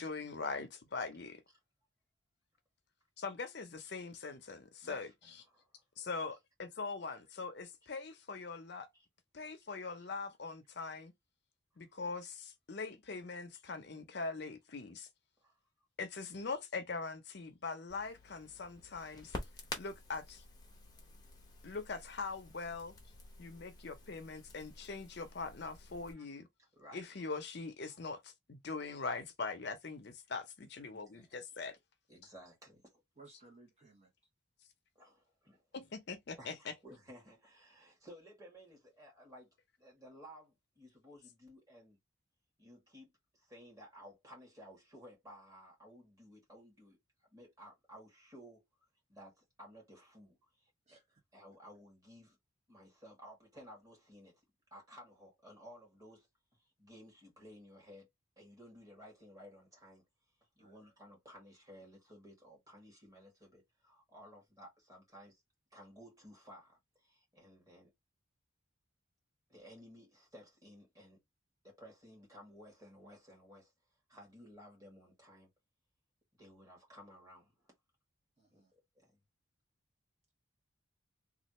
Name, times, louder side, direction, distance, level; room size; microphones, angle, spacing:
voice 1, 0.0-1.4 3.2-5.1 6.0-8.9 9.3-11.1 11.8-15.1 16.0-19.4 19.8-20.4 21.6-22.9 23.4-26.5 26.9-31.8 35.7-36.5, left 4 dB, 55° left, 0.6 m, -42 dB
voice 2, 4.8-5.8 7.1-7.2 8.9-9.0 13.5-13.6 15.4-15.6 26.2-26.3 26.6-27.2 27.8-28.0 30.6-30.7 30.9-31.5 32.1-33.0 35.0-35.6 36.4-39.5 39.8-42.0 42.6-48.6 49.1-52.4 52.7-54.4 54.7-56.3 56.6-58.1 58.4-60.0 60.6-65.4 65.7-67.9 69.5-71.2 71.6-73.7 74.1-75.5 76.4-77.7 78.5-79.2, equal, 15° right, 1.8 m, -56 dB
Crackle, 17.9-26.1, left 2 dB, 20° left, 0.7 m, -50 dB
voice 3, 33.2-34.1 50.9-51.0 60.6-60.8 78.4-78.7, right 3 dB, 35° right, 1.3 m, -60 dB
3.2 x 2.4 x 2.9 m
head